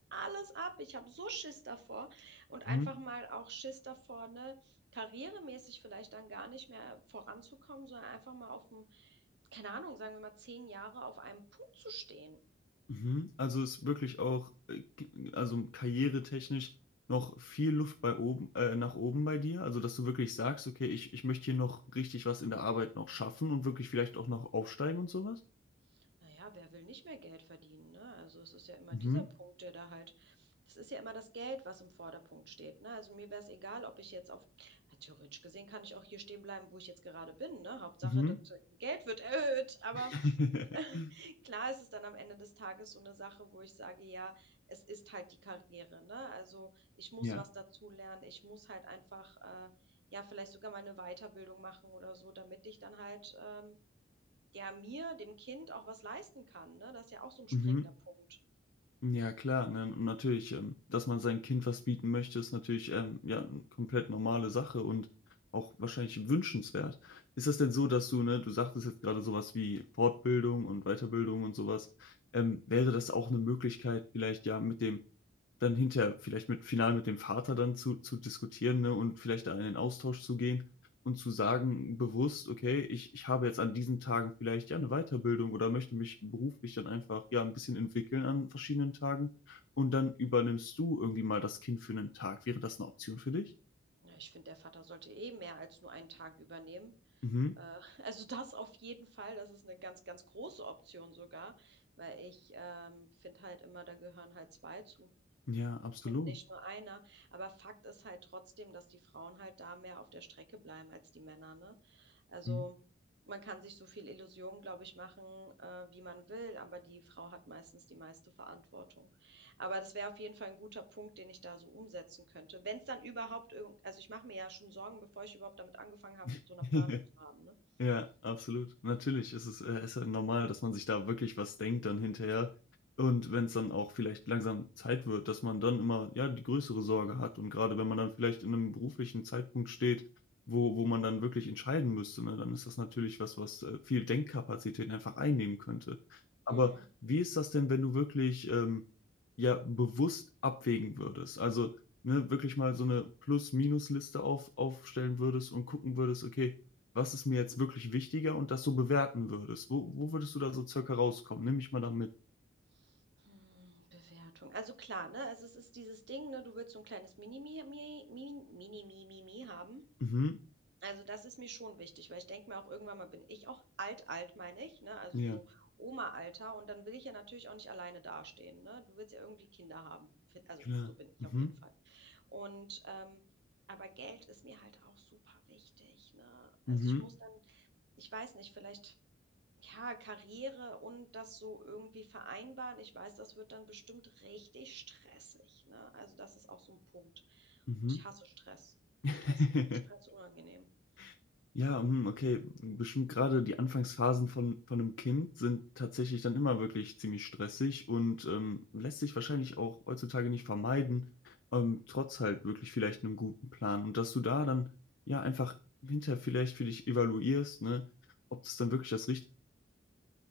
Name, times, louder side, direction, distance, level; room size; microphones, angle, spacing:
voice 1, 0.1-9.2 9.5-12.4 26.2-40.3 40.6-49.7 50.1-53.8 54.5-58.2 94.0-96.9 97.6-105.1 106.0-112.8 113.3-127.5 146.5-146.8 163.2-169.8 170.8-181.5 181.9-183.2 183.7-187.7 188.0-188.9 189.6-197.6 197.9-198.7 199.2-199.4 200.1-200.7, right 3 dB, 65° right, 1.3 m, -46 dB
voice 2, 12.9-16.7 17.1-25.4 28.9-29.3 38.0-38.4 40.1-40.7 40.9-41.1 47.2-47.4 57.5-57.9 59.0-65.1 65.5-75.0 75.6-80.7 81.1-93.5 97.2-97.5 105.5-106.4 112.5-112.6 126.2-127.0 127.8-132.5 133.0-140.0 140.5-146.2 146.5-148.8 149.4-151.7 152.0-156.6 156.9-162.1 170.0-170.4 175.1-175.4 180.7-180.9 181.2-181.5 186.7-187.1 197.7-198.0 199.0-199.8 201.0-201.1 201.5-214.7 215.1-215.6 215.8-217.9 218.3-219.2, left 4 dB, 80° left, 0.7 m, -34 dB
12.0 x 4.0 x 5.5 m
head